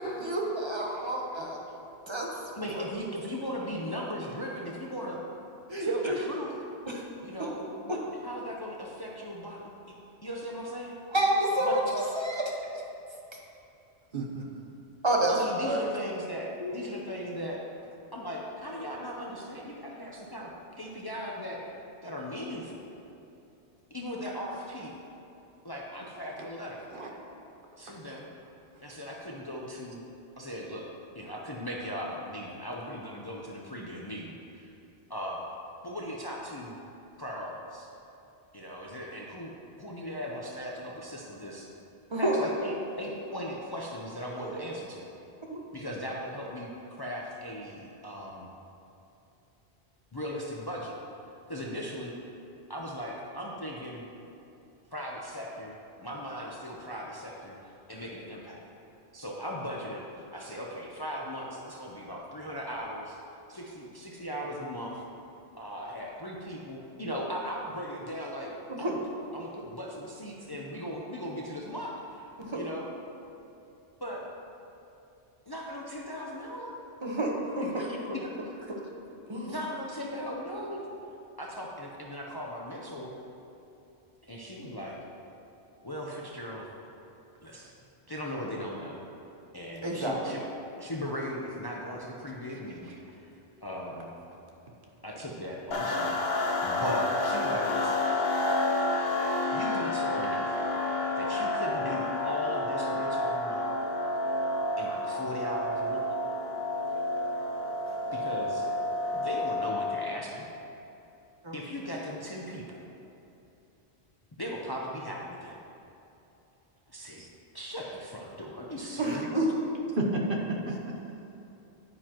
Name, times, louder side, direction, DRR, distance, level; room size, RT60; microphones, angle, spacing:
voice 1, 0.0-1.6 2.1-2.3 2.7-2.9 5.7-6.2 6.9-7.0 7.6-8.0 11.1-12.5 13.3-13.4 15.0-15.8 16.6-16.8 42.1-42.4 44.4-44.6 45.4-45.6 68.7-69.0 72.4-72.6 77.0-77.9 78.7-78.8 79.3-79.5 89.8-90.3 111.4-111.5 119.0-119.5, right 1 dB, 25° right, -1 dB, 1.1 m, -29 dB
voice 2, 2.5-5.2 5.8-6.5 7.2-7.6 7.9-9.9 10.2-10.9 11.6-11.8 15.3-17.6 18.1-20.5 20.8-21.6 22.0-22.8 23.9-24.9 25.6-26.8 27.8-28.3 28.8-30.0 30.4-30.9 31.1-34.7 35.1-35.4 35.8-36.8 37.2-37.9 38.5-39.5 39.8-41.7 42.1-45.1 45.7-46.7 47.0-48.5 50.1-50.9 51.5-52.1 52.7-54.0 54.9-57.6 57.9-58.6 59.1-63.2 63.5-65.0 65.6-68.5 68.8-69.0 69.3-72.3 72.5-72.8 74.0-74.2 75.5-76.7 77.6-77.7 78.1-78.6 79.5-80.8 81.4-83.1 84.2-85.0 85.8-86.7 87.4-87.7 88.1-89.0 89.5-90.4 90.8-93.3 93.6-94.1 95.0-96.2 96.6-98.0 99.5-100.4 101.2-103.7 104.8-106.0 108.1-108.7 109.1-110.5 111.5-112.8 114.4-115.6 116.9-117.2 117.5-119.5, equal, 25° left, -2 dB, 0.7 m, -38 dB
voice 3, 14.1-14.6 26.8-27.1 27.9-28.0 28.9-29.0 92.5-92.9 93.9-94.1 117.2-117.3 119.9-121.0, right 1 dB, 55° right, 0 dB, 1.1 m, -33 dB
sound 1, 95.7-110.3, left 1 dB, 65° left, 1.1 m, -30 dB
9.7 x 9.2 x 3.0 m, 2.8 s
omnidirectional pair, 1.1 m